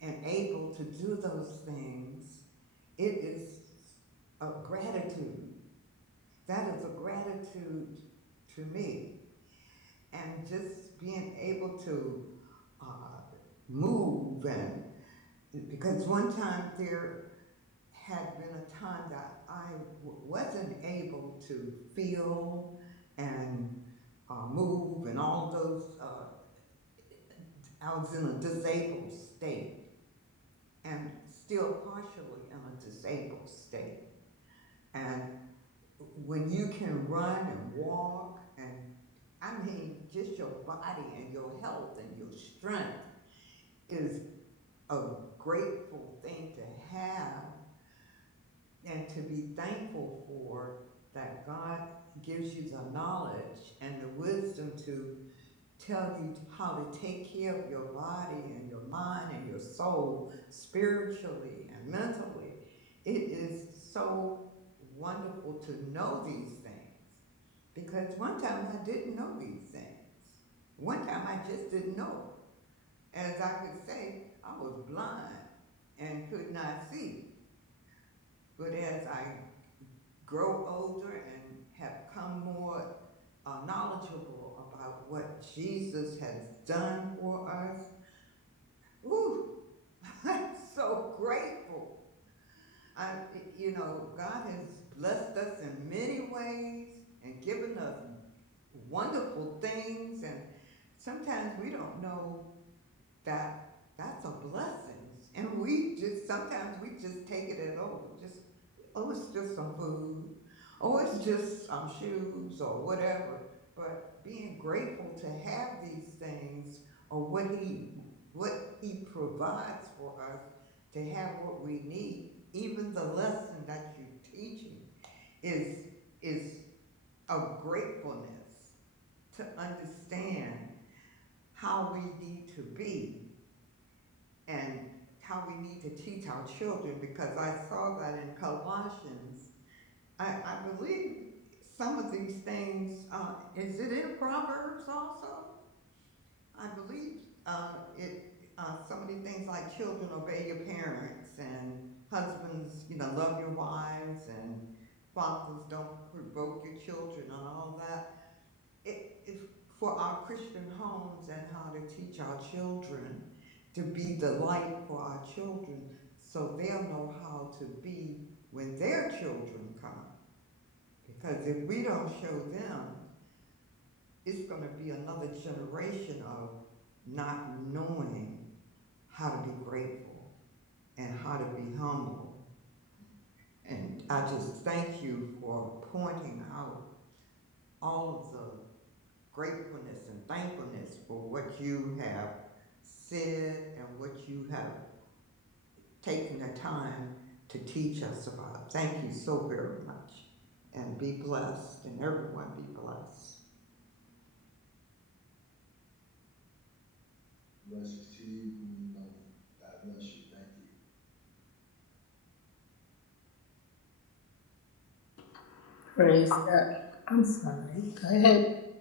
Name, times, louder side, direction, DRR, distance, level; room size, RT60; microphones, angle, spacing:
voice 1, 0.0-2.2 3.0-3.4 4.4-5.5 6.5-7.8 8.5-9.0 9.8-10.6 11.0-12.2 12.5-13.2 13.7-15.2 15.5-17.1 17.9-22.9 23.2-23.7 24.3-26.3 27.8-29.7 30.8-31.1 31.5-33.9 34.9-35.3 36.2-38.2 38.6-38.8 39.4-42.9 43.3-43.6 43.9-44.1 44.9-47.5 48.8-50.7 51.1-51.8 52.2-55.1 55.8-62.5 63.0-64.5 64.8-66.8 67.8-69.9 70.8-72.2 73.1-74.1 74.4-75.4 76.0-77.1 78.6-79.4 80.3-82.8 83.4-86.4 86.7-87.7 89.0-89.4 90.0-91.8 92.5-96.9 97.2-98.2 98.7-100.7 101.0-102.4 103.2-103.5 104.0-108.3 108.8-110.3 110.6-113.4 113.8-114.0 114.2-116.7 117.1-118.0 118.3-118.5 118.8-120.4 120.9-122.2 122.5-125.7 126.2-126.6 127.3-128.3 129.3-130.7 131.0-131.1 131.5-133.2 134.5-134.8 135.2-139.3 139.7-139.8 140.2-141.3 141.8-145.5 146.5-147.2 147.5-148.1 148.6-151.1 151.4-151.8 152.1-154.6 155.1-158.0 158.8-159.0 159.2-159.4 159.8-165.8 166.3-168.2 168.5-170.1 171.2-173.0 174.3-176.5 177.0-178.4 179.1-180.3 181.0-182.4 183.6-186.8 187.8-188.6 189.3-192.3 193.0-194.7 196.0-197.1 197.5-200.2 200.7-203.3, right 3 dB, 50° right, 2 dB, 0.5 m, -37 dB
voice 2, 207.6-209.1 209.6-210.4, right 1 dB, 5° left, -7 dB, 1.4 m, -45 dB
voice 3, 216.0-216.6 217.1-218.4, left 6 dB, 70° left, 8 dB, 0.3 m, -24 dB
4.5 x 2.4 x 3.4 m, 0.89 s
head